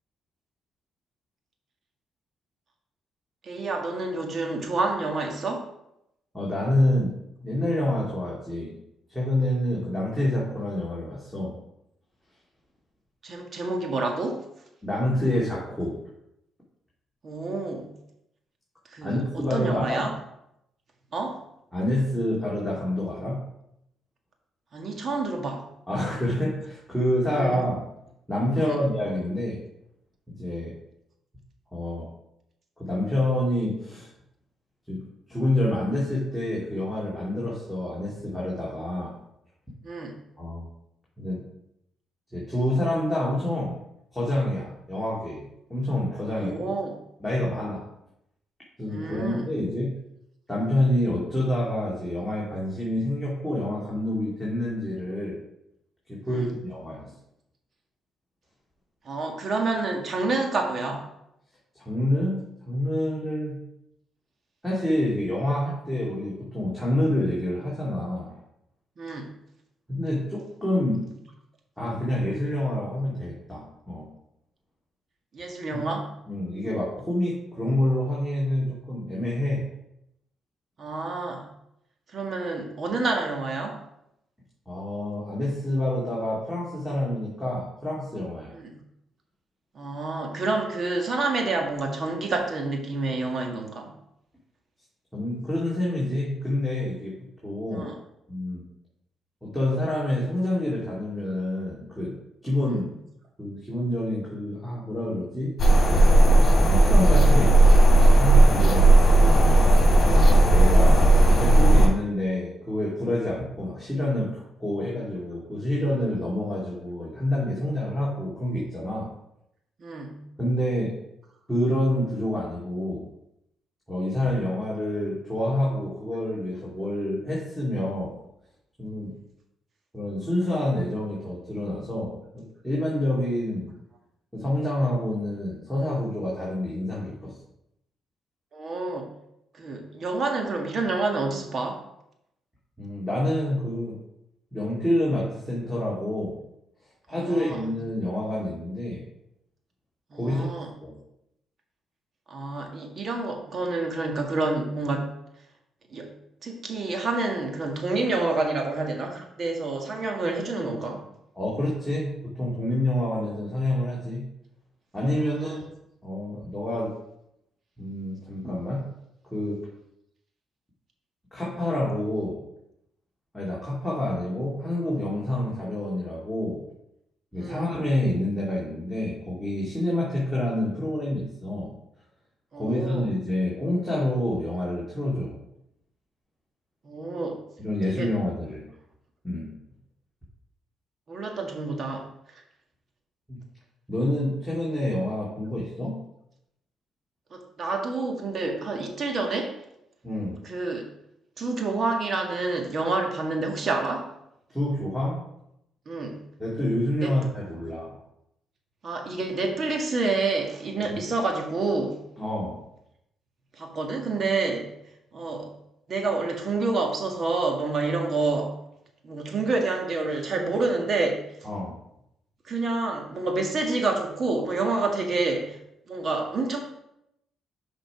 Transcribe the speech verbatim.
에이야, 너는 요즘 좋아하는 영화 있어? 어, 나는 옛날 영화 좋아하지. 최근에는 그 낭트의 자코라는 영화를 봤어. 제, 제목이 뭐라고? 낭트의 자코. 오, 그, 아네스 어떤 바르다 알아? 영화야? 어? 아네스 바르다 감독 알아? 아니, 처음 들어봐. 아, 그래? 그 응, 사람 남편 응, 이야기인데, 이제, 어, 그 남편이 이제 죽은 지 얼마 안 됐을 때 그 영화를 만들었어. 아네스 바르다가. 응, 어, 근데 이제 두 사람 다 엄청 거장이야. 영화계. 엄청 거장이고, 오, 나이가 많아. 음, 그런데 음, 이제 남편이 어쩌다가 이제 영화에 관심이 생겼고 영화 감독이 됐는지를 이렇게 보여주는 응. 영화였어. 어, 그러면은 장르가 뭐야? 장르? 장르를 사실 이게 영화 할 때 우리 보통 장르를 얘기를 하잖아. 응, 근데 조금 아 그냥 예술 영화라고 하면 되겠다. 어. 예술 영화? 음, 이게 막 코믹 그런 걸로 하기에는 조금 애매해. 아, 그러면은 어느 나라 영화야? 어, 아네스 바르다가 프랑스 사람이니까 프랑스 영화야. 응. 아, 그럼 그 사람에 대한 뭔가 전기 같은 느낌의 영화인 건가? 전 그런 셈이지. 근데 이게 보통 응, 음, 어떤 사람의 성장기를 다루면은 그 기본 응, 그 기본적인 그 아 뭐라 그러지? 패턴 같은 게 있어. 성장 이런 애가 배꼽이 있는데 그거에 굴하지 않고 막 시련을 겪고 해가지고 그 시련을 넘어가지고 한 단계 성장을 하고 그런 게 있잖아. 응, 근데 그런 구조가 아니고 어, 이 사람이 영화를 좋아하고 그걸 위해서 뭘 했으며 좀 그런 순수한 애정이 더 드러나서 일반적인 그 성장하고는 서사 구조가 다른 게 인상 깊었어. 어, 그, 영화는 그럼 이런 영화는 어디서 봐? 음, 나는 그 명필름 아트센터라고 파주에 아, 있는 영화관이 있는데 거기서 아, 봤어. 아, 이, 이런 거, 거는 그러니까 그런 뭔가 여- 특히 하는 그런 독립영화관이라고 해야 되나? 그런 데서 상영을 해주는 건가? 어, 그렇지. 보통 독립영화관에서 상영을 하지. 아니면은 아, 어, 너가 음, 잠깐만. 그 카파라고 아니다. 카파가 아니고 한국영상자료원이라고 이게 음, 상암에 있는 데가 있는데 거기 시네마테크라는 프로그램이 있어. 거기서는 오, 이제 공짜로 영화를 틀어줘. 오, 이런 예술 되게 영화들을. 음. 몰랐던 정보다. 너는 최근에 영화 본 거 있어? 어, 나도 근데 한 이틀 전에 응. 그 두 교황이라는 영화를 봤는데 혹시 알아? 두교황? 응. 내가 또 요즘 넷, 영화는 잘 몰라. 아, 이게 넷플릭스에 있, 음. 있어가지고 어. 봤거든? 근데, 어, 내가 원래 종교가 없어서 뭔가 이런 거, 뭔가 종교에 대한 거를 잘 모르는데, 어. 그냥 뭔가 메시지가 좋고, 뭐 영화가 되게 뭔가 엄청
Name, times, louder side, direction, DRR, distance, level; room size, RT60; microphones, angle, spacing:
voice 1, 3.4-5.6 13.2-14.4 17.2-17.9 18.9-20.1 21.1-21.4 24.7-25.7 27.3-27.6 28.5-28.8 39.8-40.2 46.4-47.0 48.9-49.5 56.2-56.5 59.0-61.0 69.0-69.3 75.3-76.1 80.8-81.5 82.1-83.8 88.5-88.7 89.7-93.9 97.7-98.0 102.7-102.8 110.1-110.4 119.8-120.2 138.5-139.1 139.6-141.8 147.1-147.7 150.1-150.7 152.3-155.1 155.9-156.1 156.4-161.0 165.2-165.6 177.3-177.7 182.5-183.1 186.8-187.4 187.9-188.1 191.1-192.0 197.3-199.5 200.4-200.8 201.4-204.1 205.8-206.2 207.0-207.1 208.8-212.0 213.6-214.7 215.1-215.5 215.9-218.5 219.0-221.2 222.5-225.6 225.9-226.6, right 3 dB, 50° right, 2 dB, 1.7 m, -28 dB
voice 2, 6.3-7.1 7.4-8.7 9.1-11.6 14.8-16.0 19.0-20.1 21.7-23.4 25.9-27.9 28.3-29.6 30.4-30.7 31.7-32.1 32.8-34.1 34.9-39.2 40.4-40.7 41.2-41.4 42.3-43.8 44.1-46.6 47.2-47.9 48.8-49.9 50.5-55.4 56.1-57.1 61.7-63.6 64.6-68.3 69.9-71.0 71.8-74.1 75.7-75.8 76.3-79.7 84.7-88.5 95.1-97.2 97.4-97.9 98.3-98.6 99.4-102.1 102.4-102.9 103.4-105.5 106.7-109.4 110.5-119.1 120.4-120.9 121.5-123.1 123.9-128.1 128.8-129.1 129.9-133.7 134.3-137.4 142.8-144.0 144.5-146.4 147.1-149.0 150.1-150.4 150.8-151.0 161.4-164.3 164.9-165.6 166.0-166.9 167.8-168.9 169.3-169.6 171.3-172.4 173.3-176.6 177.3-181.7 182.5-185.4 187.6-188.7 189.2-189.5 193.3-193.4 193.9-196.0 200.0-200.4 204.5-205.2 206.4-208.0 212.2-212.6 221.4-221.8, left 1 dB, ahead, -6 dB, 2.3 m, -28 dB
wind light desert day steady eerie with crickets, 105.6-111.9, right 1 dB, 45° left, 2.7 m, -15 dB
6.6 x 5.2 x 4.8 m, 0.80 s
cardioid pair, 90°, 0 cm